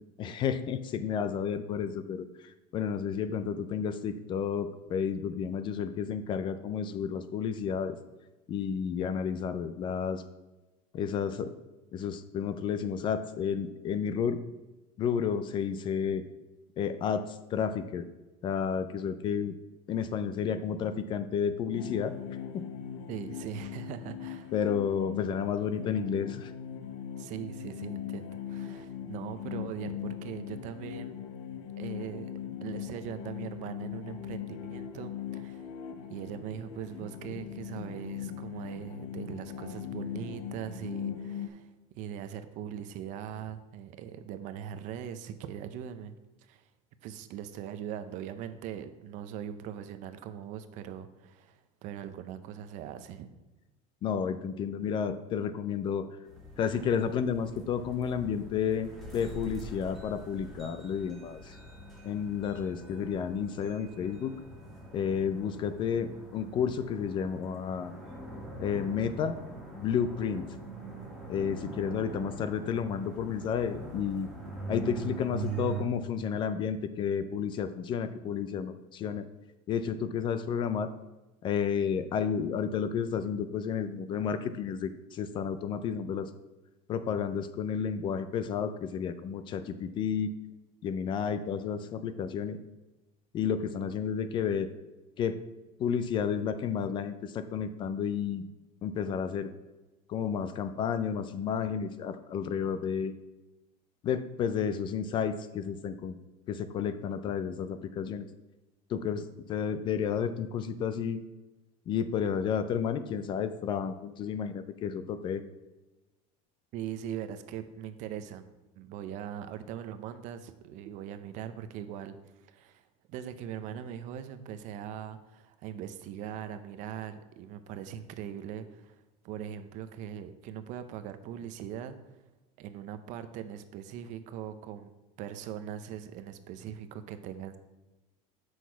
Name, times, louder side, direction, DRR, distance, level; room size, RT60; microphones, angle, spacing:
voice 1, 0.2-8.0 8.5-10.2 10.9-11.5 11.9-14.4 15.0-16.2 16.8-18.0 18.4-19.6 19.9-22.7 24.5-26.5 54.0-56.1 56.6-61.6 62.0-64.3 64.9-67.9 68.6-69.4 69.7-70.5 71.3-74.3 74.7-79.2 79.7-80.9 81.4-86.3 86.9-90.3 90.8-92.6 93.3-94.7 95.2-95.4 95.8-98.4 98.8-99.5 100.1-103.1 104.0-106.1 106.5-108.3 108.9-111.2 111.9-115.4, left 7 dB, 30° left, 11 dB, 0.4 m, -31 dB
sound 1, 21.7-41.5, left 9 dB, 80° left, 1.0 m, -40 dB
voice 2, 23.1-24.5 27.2-31.2 31.8-32.3 32.6-35.7 36.1-46.1 46.4-46.7 47.0-53.3 116.7-118.5 118.7-129.0 129.2-131.9 132.6-134.9 135.2-137.6, right 9 dB, 45° right, 10 dB, 0.6 m, -41 dB
sound 2, 56.2-75.8, right 3 dB, ahead, 1.6 m, -43 dB
8.1 x 6.2 x 4.6 m, 1.1 s
cardioid pair, 170°, 17 cm